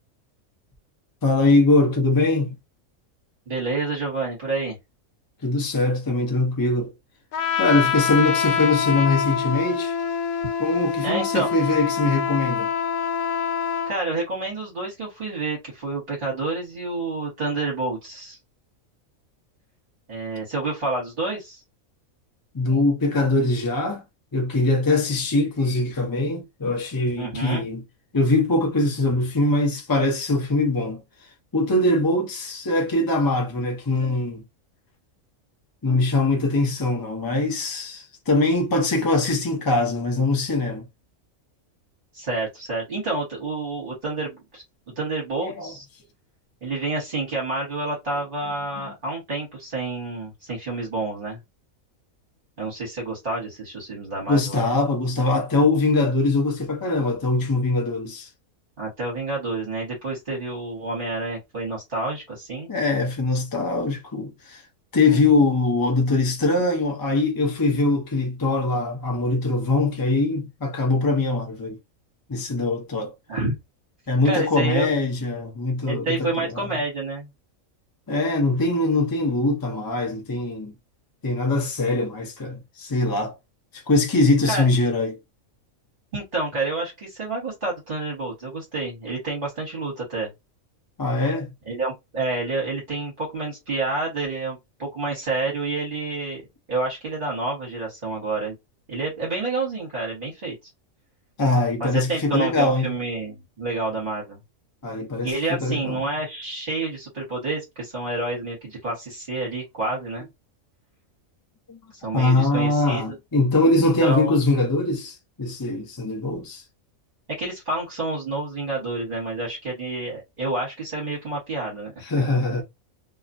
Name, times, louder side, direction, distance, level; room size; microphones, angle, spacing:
voice 1, 1.2-2.5 5.4-6.9 7.6-10.0 10.6-12.7 22.5-24.0 24.3-27.8 28.1-31.0 31.5-34.4 35.8-40.9 45.4-45.7 48.8-48.9 54.3-58.3 62.7-64.6 64.9-71.8 72.3-73.1 74.1-76.7 78.1-80.7 81.2-83.3 83.7-85.2 91.0-91.5 101.4-102.9 104.8-106.0 111.7-111.8 112.1-116.6 122.0-122.6, left 2 dB, 35° left, 0.3 m, -22 dB
voice 2, 3.5-4.8 11.0-11.5 13.9-18.4 20.1-21.6 27.2-27.6 42.1-44.6 44.9-45.8 46.6-51.4 52.6-54.7 58.8-62.7 65.0-65.2 73.3-73.6 74.2-74.9 75.9-77.3 84.5-84.7 86.1-90.3 91.7-96.4 96.7-98.5 98.9-100.5 101.8-104.4 105.2-110.3 112.0-113.1 114.0-114.4 117.4-122.0, right 3 dB, 40° right, 1.5 m, -29 dB
Trumpet, 7.3-13.9, left 7 dB, 80° left, 1.0 m, -25 dB
2.8 x 2.4 x 2.6 m
omnidirectional pair, 1.4 m